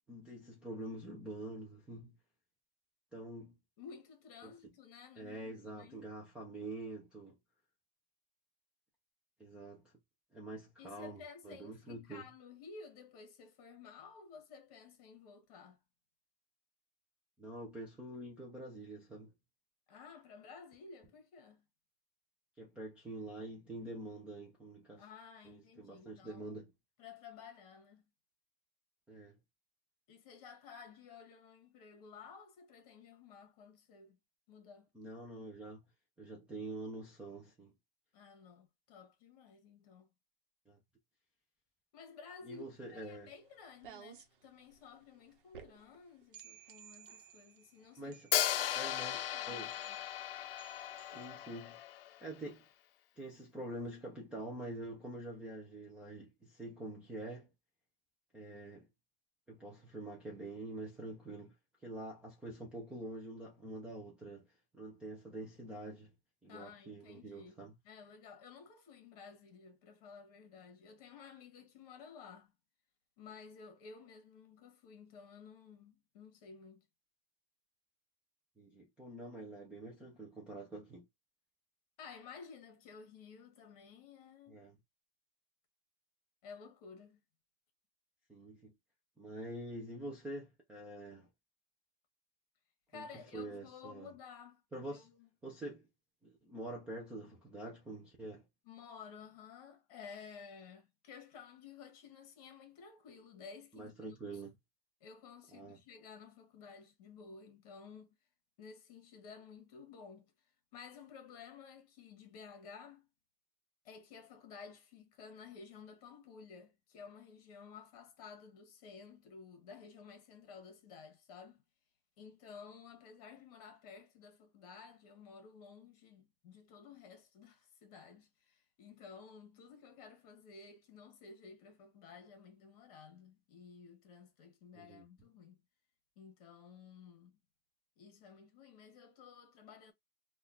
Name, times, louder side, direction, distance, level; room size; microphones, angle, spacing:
voice 1, 0.1-2.1 3.1-3.5 4.4-4.5 5.2-7.3 9.4-9.8 10.3-12.3 17.4-19.3 22.6-25.0 25.4-26.7 29.1-29.4 34.9-35.8 36.2-37.7 40.7-40.8 42.4-43.3 48.0-48.3 48.7-49.2 49.5-49.7 51.1-51.8 52.2-52.6 53.2-57.5 58.3-58.9 59.5-61.5 61.8-64.5 64.7-66.1 66.4-67.7 78.6-81.1 84.5-84.8 88.3-88.7 89.2-91.3 92.9-93.0 93.3-94.1 94.7-95.1 95.4-95.9 96.2-98.4 103.7-104.6 105.5-105.8 134.8-135.0, right 1 dB, 5° right, 0.4 m, -46 dB
voice 2, 3.8-6.1 10.8-15.8 19.9-21.6 25.0-26.6 27.0-28.0 30.1-34.2 34.5-34.9 38.1-40.1 41.9-48.1 48.5-50.0 66.5-72.5 73.2-76.9 82.0-84.6 86.4-87.2 92.9-94.6 94.9-95.3 98.6-104.4 105.0-108.2 108.6-110.3 110.7-113.1 113.8-121.6 122.2-135.6 136.2-137.4 138.0-139.9, left 5 dB, 40° left, 1.4 m, -54 dB
sound 1, 42.5-51.3, right 8 dB, 60° right, 1.0 m, -58 dB
Hi-hat, 48.3-52.3, left 12 dB, 75° left, 0.5 m, -36 dB
3.8 x 2.4 x 2.5 m
hypercardioid pair, 160°, 29 cm